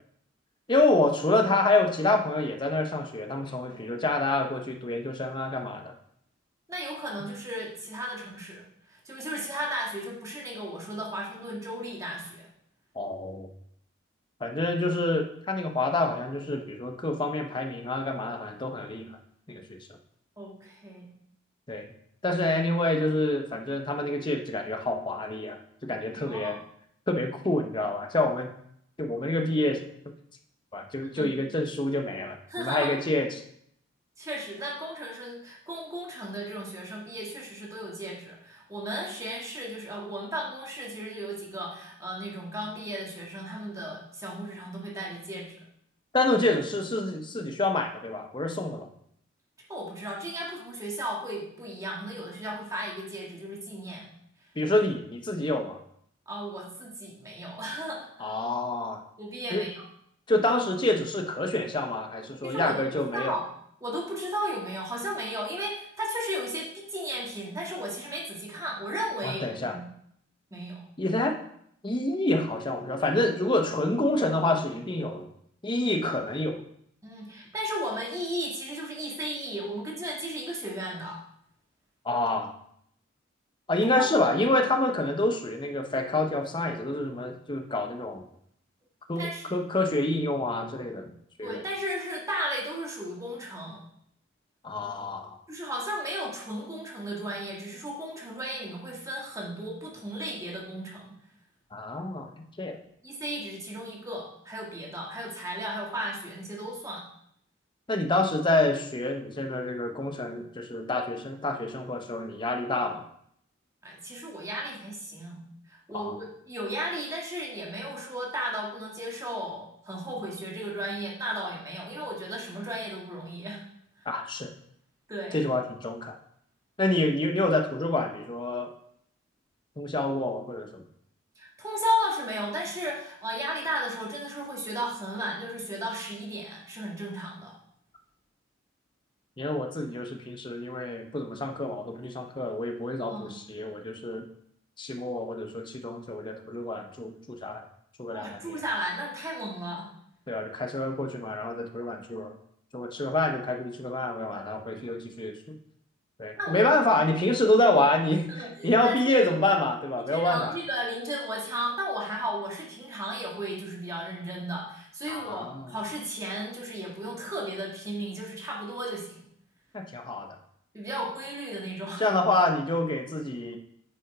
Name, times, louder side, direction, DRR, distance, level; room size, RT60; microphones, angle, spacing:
voice 1, 0.7-5.9 13.0-13.5 14.4-19.2 19.5-19.8 21.7-21.9 22.2-26.6 27.1-28.5 29.0-29.8 30.1-30.2 30.7-33.4 46.1-48.9 54.6-55.8 58.2-59.0 59.5-59.7 60.3-63.4 69.2-69.8 71.0-71.4 71.8-75.2 75.6-76.6 82.0-82.5 83.7-88.2 89.1-91.1 91.4-91.6 94.6-95.4 101.7-102.8 107.9-113.0 115.9-116.2 124.1-124.5 125.3-126.1 126.8-128.7 129.8-130.8 139.4-144.3 144.8-147.7 148.0-148.4 150.3-152.3 152.7-155.6 156.2-160.6 165.1-165.7 169.7-170.3 172.0-173.6, left 2 dB, 25° left, 5 dB, 0.8 m, -27 dB
voice 2, 6.7-12.5 20.4-21.0 26.1-26.5 31.0-31.3 32.5-32.9 34.2-45.6 49.7-54.1 56.3-58.3 59.2-59.9 62.4-63.5 63.8-69.9 70.5-70.9 77.0-81.2 83.8-84.1 89.2-89.4 91.4-93.8 95.5-101.1 103.0-107.0 113.8-123.7 124.0-124.1 125.1-125.4 131.4-137.6 143.1-143.4 148.1-149.9 156.4-156.6 158.3-159.2 160.1-169.3 170.7-172.1, equal, 15° right, -2 dB, 1.8 m, -35 dB
9.7 x 5.7 x 4.8 m, 0.70 s
head